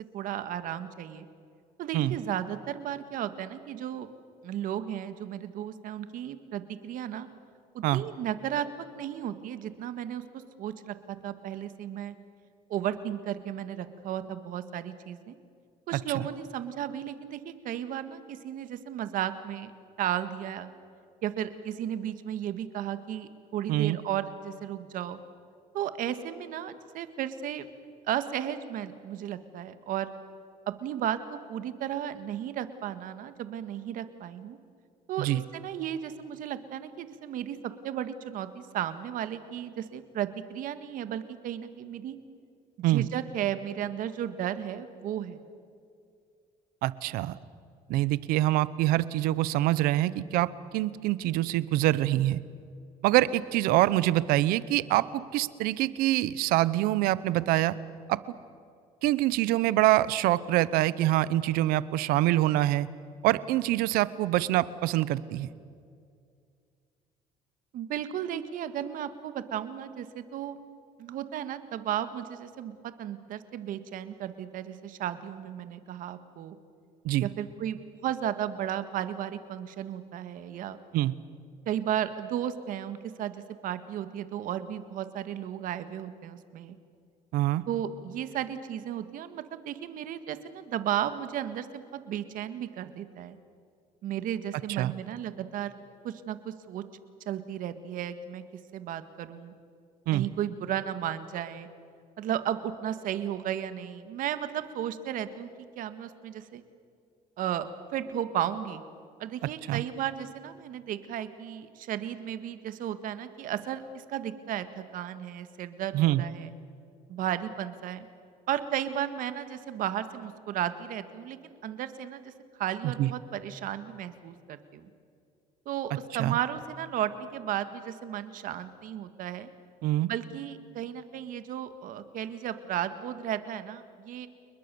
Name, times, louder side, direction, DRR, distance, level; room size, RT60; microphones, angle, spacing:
voice 1, 0.1-1.3 1.8-4.1 4.4-7.3 7.7-12.2 12.7-15.4 15.9-19.7 20.0-20.7 21.2-25.2 25.7-27.7 28.1-30.1 30.8-34.6 35.1-38.5 38.7-42.2 42.9-45.4 67.7-70.6 71.0-76.6 77.2-80.8 81.7-83.4 83.6-86.8 87.7-93.4 94.0-95.7 96.0-96.8 97.3-98.4 98.7-99.5 100.1-101.7 102.2-105.5 105.8-106.6 107.4-108.8 109.2-116.5 117.1-118.1 118.5-122.3 122.6-124.9 125.7-129.5 130.1-134.3, right 10 dB, 65° right, 11 dB, 1.7 m, -34 dB
voice 2, 15.9-16.3 23.7-24.0 35.2-35.4 42.8-43.0 46.8-47.4 47.9-52.4 53.0-57.8 58.1-58.2 59.0-62.9 63.2-65.5 77.0-77.3 80.9-81.1 87.3-87.6 94.8-94.9 100.1-100.2 109.7-109.8 115.9-116.2 122.8-123.1 126.2-126.4 129.8-130.1, right 15 dB, 85° right, 17 dB, 0.9 m, -25 dB
30.0 x 21.0 x 7.0 m, 2.3 s
cardioid pair, 110°, 15 cm